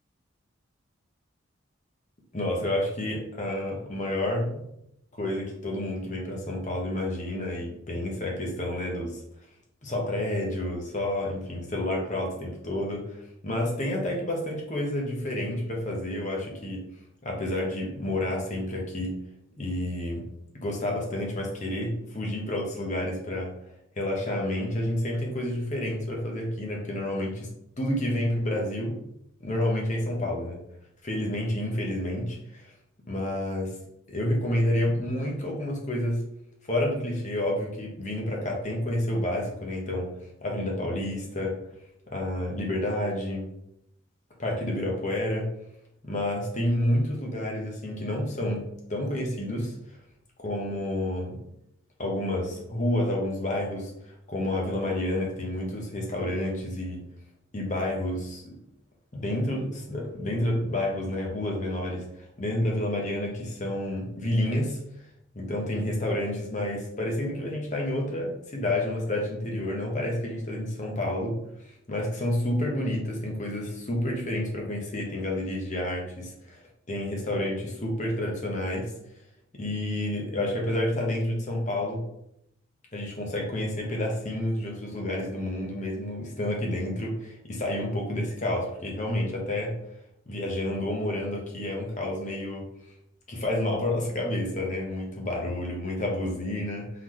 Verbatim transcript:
Nossa, eu acho que a maior coisa que todo mundo que vem para São Paulo imagina e pensa é a questão, né, dos só prédio, só, enfim, celular pro alto o tempo todo. Mas tem até que bastante coisa diferente para fazer. Eu acho que, apesar de morar sempre aqui e gostar bastante, mas querer fugir para outros lugares para relaxar a mente, a gente sempre tem coisas diferentes para fazer aqui, né? Porque normalmente tudo que vem pro Brasil, normalmente é em São Paulo, né? Felizmente e infelizmente. Mas eu recomendaria muito algumas coisas fora do clichê, óbvio que vindo pra cá tem que conhecer o básico, né? Então, Avenida Paulista, a Liberdade, Parque do Ibirapuera, mas tem muitos lugares assim que não são tão conhecidos como algumas ruas, alguns bairros, como a Vila Mariana, que tem muitos restaurantes e, e bairros dentro, dentro de bairros, né, ruas menores, dentro da Vila Mariana, que são vilinhas. Então tem restaurantes mais parecendo que a gente está em outra cidade, uma cidade do interior. Não parece que a gente está dentro de São Paulo, mas que são super bonitas, tem coisas super diferentes para conhecer, tem galerias de artes, tem restaurantes super tradicionais. E eu acho que apesar de estar dentro de São Paulo, a gente consegue conhecer pedacinhos de outros lugares do mundo, mesmo estando aqui dentro, e sair um pouco desse caos, porque realmente até viajando ou morando aqui é um caos meio que faz mal para nossa cabeça, né? Muito barulho, muita buzina.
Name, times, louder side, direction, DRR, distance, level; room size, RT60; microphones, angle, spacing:
voice 1, 2.3-4.6 5.1-9.2 9.8-16.9 17.2-19.2 19.6-20.2 20.5-23.5 24.0-27.5 27.8-29.0 29.4-30.6 31.0-32.7 33.1-33.7 34.1-36.2 36.7-40.1 40.4-41.6 42.1-43.5 44.4-45.5 46.1-49.7 50.4-51.4 52.0-57.0 57.5-58.6 59.1-62.0 62.4-64.8 65.3-78.9 79.5-82.1 82.9-89.8 90.3-92.6 93.3-96.9, left 1 dB, 35° left, -1 dB, 1.0 m, -29 dB
4.0 x 3.8 x 3.1 m, 0.79 s
head